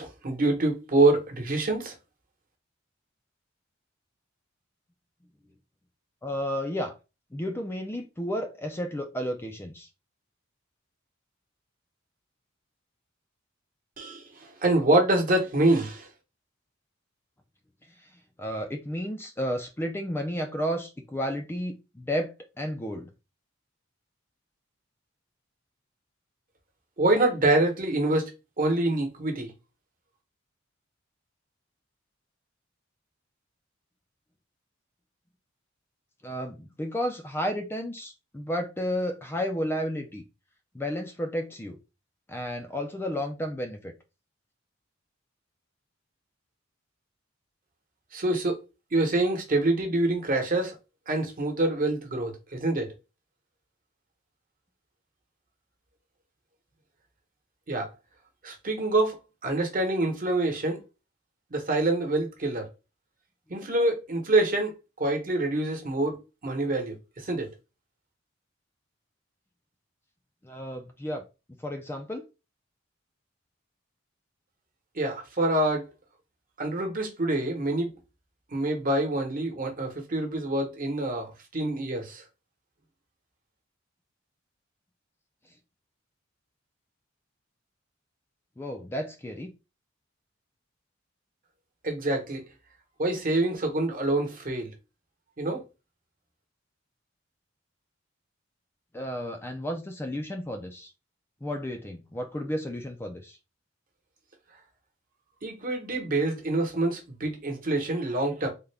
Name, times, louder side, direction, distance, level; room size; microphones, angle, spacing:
voice 1, 0.0-1.9 14.0-16.1 27.0-28.3 28.6-29.5 48.1-48.6 48.9-50.8 51.1-52.9 57.7-57.9 58.4-59.2 59.4-60.8 61.5-62.6 63.5-64.7 65.0-66.2 66.4-67.5 74.9-75.8 76.6-77.9 78.5-82.2 91.8-92.4 93.0-94.7 95.4-95.6 105.4-108.5, right 2 dB, 45° right, 1.0 m, -26 dB
voice 2, 6.2-6.9 7.3-9.9 18.0-23.1 36.2-40.2 40.7-41.8 42.3-43.9 70.4-71.2 71.6-72.2 88.6-89.5 98.9-100.9 101.4-103.4, equal, 10° left, 0.3 m, -32 dB
3.6 x 2.2 x 3.3 m
head